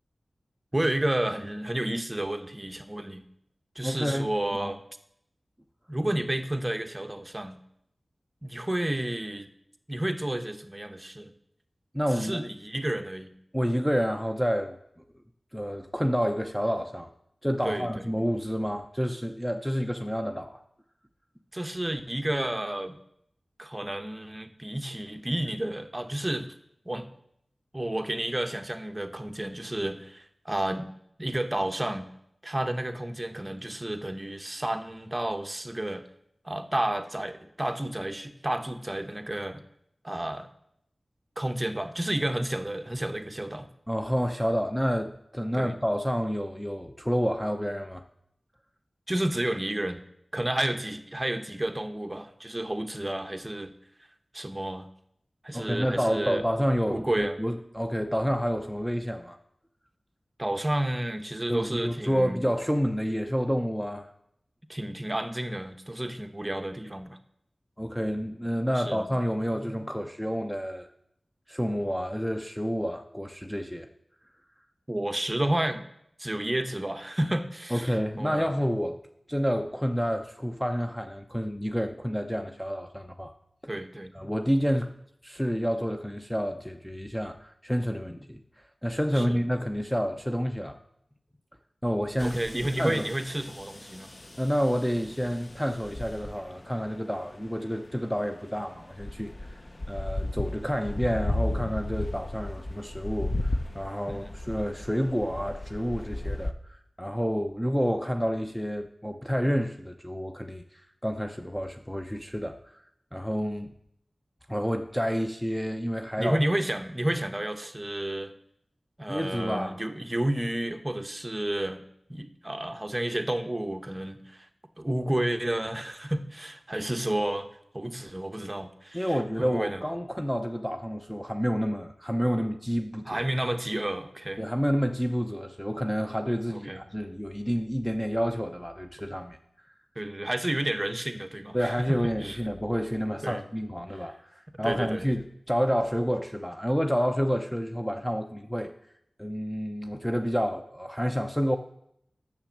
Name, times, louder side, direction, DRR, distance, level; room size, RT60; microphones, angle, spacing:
voice 1, 0.7-3.2 3.8-4.8 5.9-7.6 8.4-9.5 9.9-11.3 12.1-13.3 17.6-17.9 21.5-23.0 23.6-26.5 26.8-27.1 27.7-30.9 31.2-32.1 32.4-36.0 36.4-39.6 40.0-40.5 41.4-43.7 45.5-45.8 49.1-50.0 50.3-53.7 54.3-54.9 55.4-56.4 56.9-57.4 60.4-62.4 64.7-67.2 68.7-69.1 74.9-75.9 76.2-78.5 83.7-84.1 89.1-89.4 92.2-94.1 104.1-104.2 116.2-118.3 119.0-121.8 122.1-124.5 124.8-127.5 127.7-129.8 133.1-134.4 136.5-136.8 140.0-141.8 142.2-142.4 143.2-143.4 144.6-145.1, right 1 dB, 25° right, 7 dB, 1.0 m, -31 dB
voice 2, 3.8-4.7 11.9-12.4 13.5-14.8 15.5-17.1 17.4-20.6 43.9-48.0 55.5-59.4 61.5-64.1 67.8-70.9 71.5-73.9 77.7-79.0 79.3-83.3 83.6-83.8 84.1-84.9 85.2-88.4 88.8-90.8 91.8-93.1 94.4-99.6 99.9-106.5 107.0-110.6 111.0-112.6 113.1-113.7 114.5-116.4 119.1-119.8 128.9-133.2 134.4-139.4 141.5-148.7 149.2-151.6, equal, 5° left, 6 dB, 0.6 m, -29 dB
sound 1, 92.2-106.5, left 1 dB, 45° left, 0.7 m, -35 dB
8.7 x 7.1 x 7.3 m, 0.74 s
wide cardioid pair, 55°, 0 cm